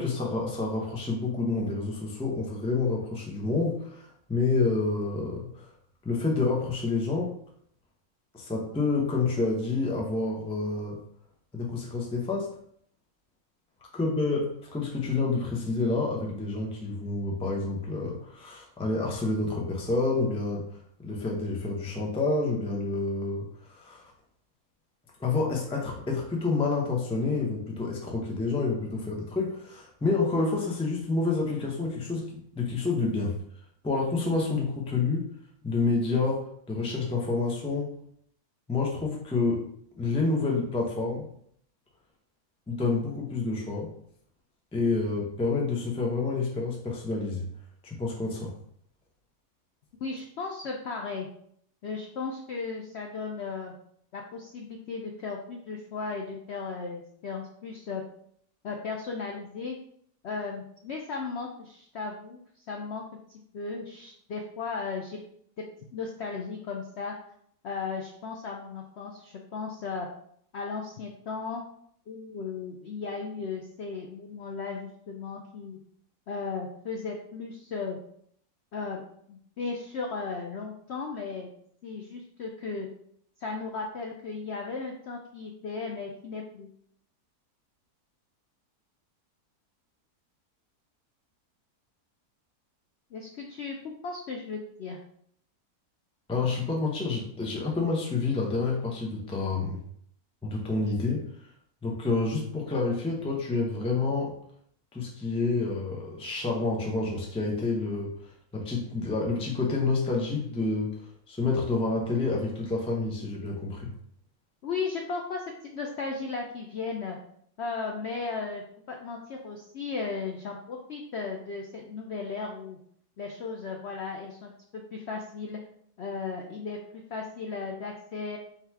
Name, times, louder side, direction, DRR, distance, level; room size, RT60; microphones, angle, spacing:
voice 1, 0.0-5.7 6.0-7.4 8.3-11.0 11.5-12.5 13.9-24.1 25.2-33.4 33.8-35.3 35.6-38.0 38.7-39.7 39.9-41.3 42.7-43.9 44.7-47.5 47.8-48.6 96.3-99.8 100.4-101.3 101.8-104.4 104.9-113.9, left 3 dB, 10° left, -1 dB, 0.4 m, -28 dB
voice 2, 50.0-51.3 51.8-53.7 54.1-58.0 58.6-59.8 60.2-62.4 62.7-63.0 63.5-65.2 65.9-67.1 67.6-70.1 70.5-71.6 72.1-75.8 76.3-78.0 78.7-79.0 79.3-81.5 81.8-82.9 83.4-86.7 93.1-95.0 114.6-117.2 117.6-122.8 123.2-125.6 126.0-128.4, left 4 dB, 70° left, 1 dB, 0.6 m, -36 dB
3.8 x 2.9 x 4.5 m, 0.66 s
omnidirectional pair, 1.7 m